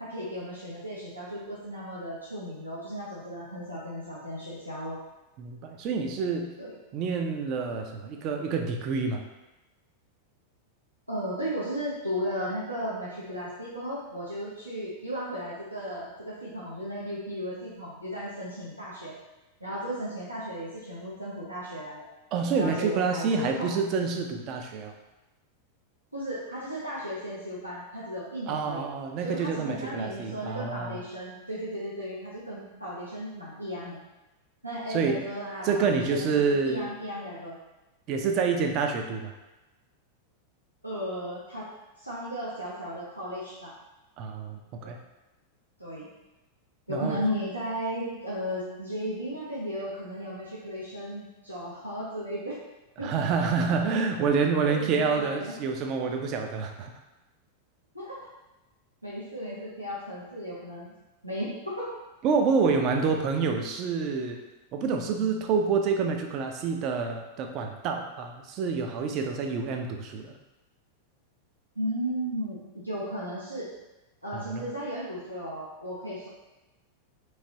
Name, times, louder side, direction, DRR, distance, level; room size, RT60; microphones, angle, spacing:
voice 1, 0.0-5.0 6.6-6.7 11.1-19.1 19.6-22.1 22.6-23.7 26.1-28.8 29.2-34.0 34.6-37.6 40.8-41.7 42.0-43.7 44.8-44.9 45.8-46.1 46.9-52.6 53.0-53.1 54.6-55.6 57.9-58.3 59.0-60.9 61.2-62.0 71.8-73.7 74.2-76.3, equal, 90° right, -8 dB, 0.7 m, -35 dB
voice 2, 5.4-6.5 6.9-9.2 22.3-24.9 28.5-31.0 34.9-35.2 35.6-36.9 38.1-39.3 44.2-45.0 46.9-47.2 53.0-56.9 62.2-64.4 64.7-70.3 74.3-74.6, right 5 dB, 40° right, 4 dB, 0.4 m, -28 dB
3.1 x 2.8 x 2.7 m, 1.0 s
figure-of-eight pair, 90°, 0 cm